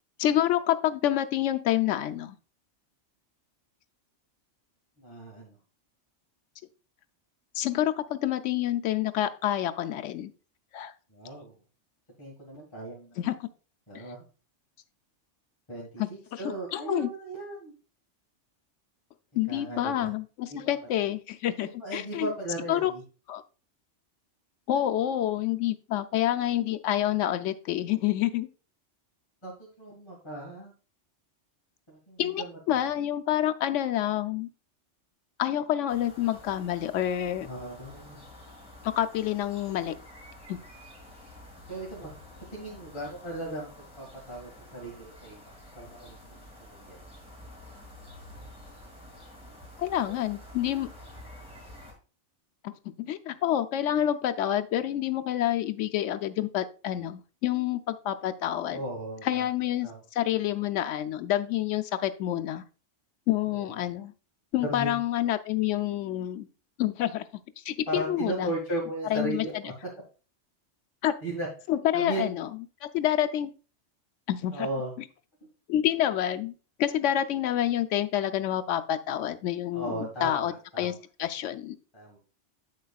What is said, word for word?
Siguro kapag dumating yung time na ano Na ano? Si siguro kapag dumating yung time na ka kaya ko na rin. Wow! Sa tingin ko naman kaya mo naman. Oo. twenty six so, kaya mo na yan. Ika Hindi nga, pa, 'di ba? Hindi pa masakit, pala. eh. Ah, hindi pa pala Siguro ready? Oo, hindi pa kaya nga hindi ayaw na ulit, eh. Natu-trauma ka? Sabi hindi Hindi ka naman, matuto. yung parang ano lang, ayaw ko lang ulit magkamali or Ah. makapili ng mali. So ito ba, sa tingin mo gaano kalala ang pagpapatawad sa sarili o sa iba para mauwi mo sa lugar? Kailangan, hindi m Oo, kailangan magpatawad pero hindi mo kailangan ibigay agad yung pat ano, yung pagpapatawad. Oo, Hayaan mo tama, yung tama. sarili mo na ano, damhin yung sakit muna. Yung Oo. ano, yung Damhin. parang hanapin mo yung i-feel Parang mo muna tino-torture mo yung para hindi sarili mo. masyado Di na Pero yung damhin ano, kasi darating Oo. hindi naman, kasi darating naman yung time talaga na mapapatawad mo yung Oo, tao tama, tsaka yung tama. sitwasyon. Tama.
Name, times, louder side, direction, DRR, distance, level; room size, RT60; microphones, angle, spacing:
voice 1, 0.2-2.3 7.5-10.3 10.7-10.9 13.2-13.5 16.0-17.1 19.3-22.3 22.7-22.9 23.3-23.4 24.7-28.5 32.2-34.5 35.4-37.5 38.8-39.9 40.5-40.6 49.8-50.9 52.6-58.8 59.2-62.6 63.3-64.1 64.5-66.5 66.8-67.3 67.7-68.5 69.1-69.4 71.0-71.2 71.7-72.5 72.8-73.5 74.3-74.7 75.7-76.5 76.8-80.9 81.2-81.8, left 12 dB, 85° left, 9 dB, 0.9 m, -28 dB
voice 2, 5.0-5.6 11.1-11.5 12.2-13.2 13.9-14.2 15.7-17.7 19.5-20.1 20.5-20.7 21.6-23.0 29.4-29.5 29.8-30.7 31.9-32.9 37.4-38.2 41.7-42.1 42.5-43.7 44.0-45.4 45.7-46.4 46.7-47.0 58.7-59.5 59.8-60.0 63.5-63.7 64.6-65.0 67.9-69.9 71.2-71.5 71.9-72.3 74.5-74.9 79.7-80.9 81.9-82.2, right 1 dB, 20° left, -5 dB, 1.8 m, -36 dB
sound 1, 35.9-51.9, left 1 dB, 5° right, 2.0 m, -49 dB
8.3 x 6.4 x 2.3 m, 0.35 s
omnidirectional pair, 1.2 m